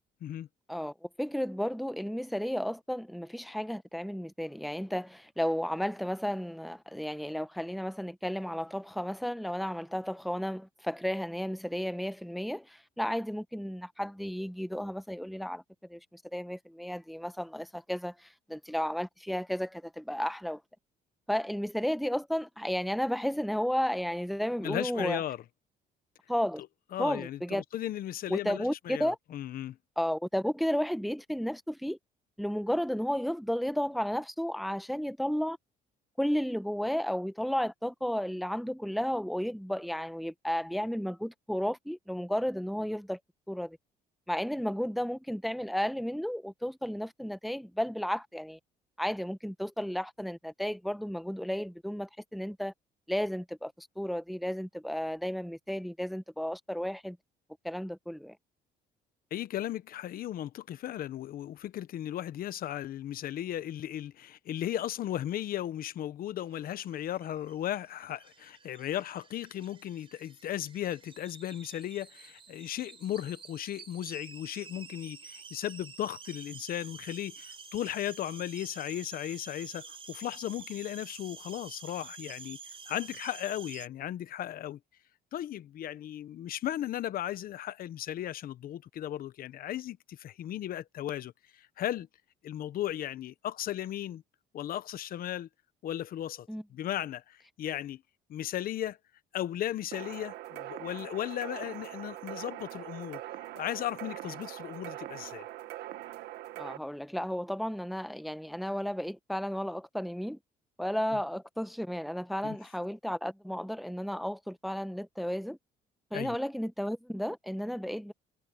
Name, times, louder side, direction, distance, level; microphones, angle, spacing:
voice 1, 0.7-15.6 15.9-20.6 21.3-25.2 26.3-26.6 27.0-27.6 28.3-29.2 30.0-32.0 32.4-35.6 36.2-43.2 43.5-43.8 44.3-48.6 49.0-52.7 53.1-57.2 57.6-58.4 96.5-96.6 106.6-110.4 110.8-115.6 116.1-118.1, equal, ahead, 0.9 m, -33 dB
voice 2, 24.6-25.4 26.9-29.8 59.3-82.6 82.9-84.8 85.3-92.1 92.4-94.2 94.5-95.5 95.8-96.5 96.7-98.0 98.3-99.0 99.3-103.2 103.6-105.5 112.4-112.6 116.1-116.3, left 12 dB, 60° left, 1.0 m, -36 dB
sound 1, 66.5-83.9, right 5 dB, 30° right, 4.3 m, -49 dB
sound 2, 99.9-106.8, right 15 dB, 80° right, 1.5 m, -42 dB
cardioid pair, 110°, 17 cm